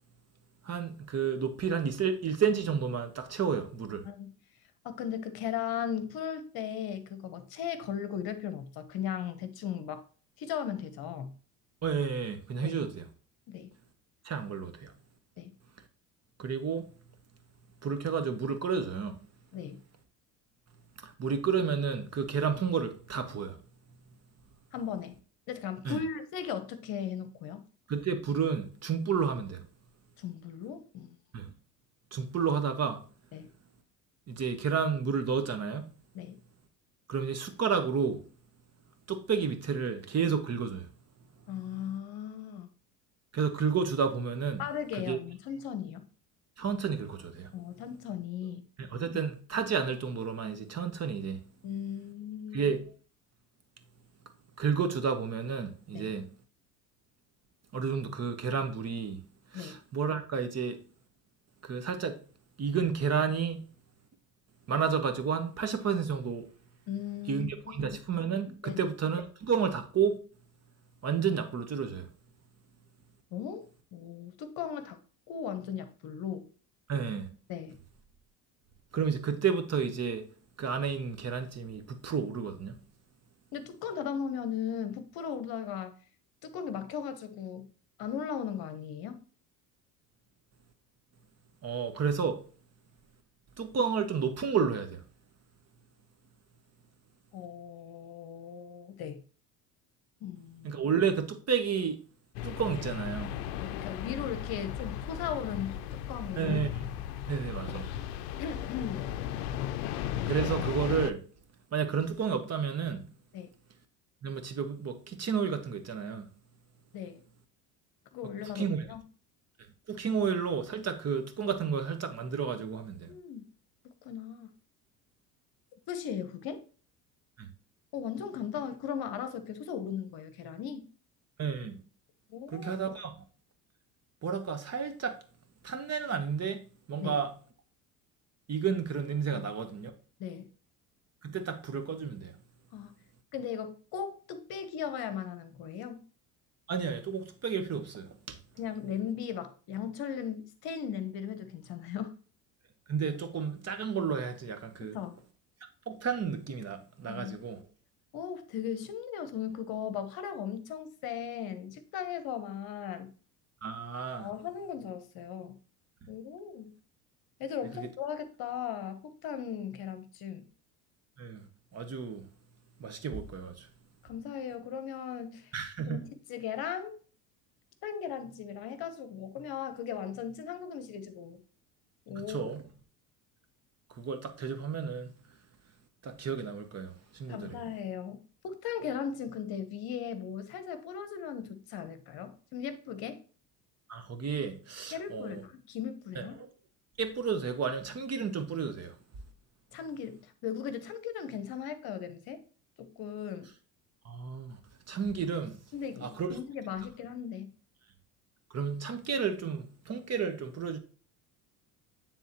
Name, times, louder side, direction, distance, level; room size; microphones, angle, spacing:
voice 1, 0.6-4.0 11.8-13.0 14.2-14.9 16.4-16.9 17.8-19.2 21.0-23.6 25.8-26.0 27.9-29.6 31.3-31.5 32.1-33.0 34.3-35.9 37.1-38.2 39.1-40.9 43.3-44.6 44.9-45.2 46.6-47.5 48.8-51.4 52.5-52.9 54.6-56.3 57.7-59.2 59.5-60.8 61.6-62.2 62.6-63.6 64.7-66.5 67.3-70.2 71.0-72.1 76.9-77.3 78.9-80.3 80.6-82.8 91.6-92.4 93.6-95.0 100.6-102.0 102.4-103.3 106.4-106.8 107.3-107.9 110.3-111.2 111.7-113.1 114.2-116.3 118.4-118.8 119.9-123.1 127.4-127.5 131.4-131.8 132.5-133.1 134.2-135.2 135.6-137.3 138.5-139.9 141.2-142.3 146.7-148.4 152.9-155.0 155.9-157.6 163.6-164.3 167.7-167.9 171.2-171.4 171.7-172.3 172.8-173.7 175.5-176.0 182.3-182.6 184.0-185.1 186.0-187.6 193.9-195.4 196.1-196.5 197.0-198.9 204.0-204.6 204.9-205.6 206.0-206.4 208.5-210.8, right 6 dB, 35° right, 1.1 m, -31 dB
voice 2, 4.8-10.1 10.4-11.3 12.6-12.8 13.5-13.7 15.4-15.6 19.5-19.8 24.7-25.2 25.5-27.7 30.2-31.2 33.3-33.5 36.1-36.4 41.5-42.7 44.6-46.1 47.5-48.6 51.6-52.6 55.9-56.1 59.5-59.8 66.9-68.0 68.6-68.9 73.3-75.0 75.3-76.5 77.5-77.8 83.5-86.0 86.4-87.7 88.0-89.2 97.3-99.2 100.2-100.8 103.6-106.7 108.4-109.1 113.3-113.5 116.9-117.2 118.1-119.0 123.1-123.5 124.0-124.5 125.9-126.6 127.9-130.9 132.3-132.7 137.0-137.2 139.3-139.4 140.2-140.5 142.7-142.9 143.3-146.1 148.6-152.1 154.9-155.2 157.1-157.4 158.1-163.1 164.2-165.6 166.1-166.8 167.4-170.5 174.0-175.5 175.9-177.0 177.8-181.4 182.1-182.5 187.3-188.2 188.4-193.2 194.9-196.4 199.7-202.4 202.8-203.5 205.7-207.5, left 8 dB, 50° left, 1.0 m, -37 dB
sound 1, 102.3-111.1, left 11 dB, 70° left, 0.6 m, -36 dB
9.3 x 3.7 x 2.9 m
hypercardioid pair, 70°, 47 cm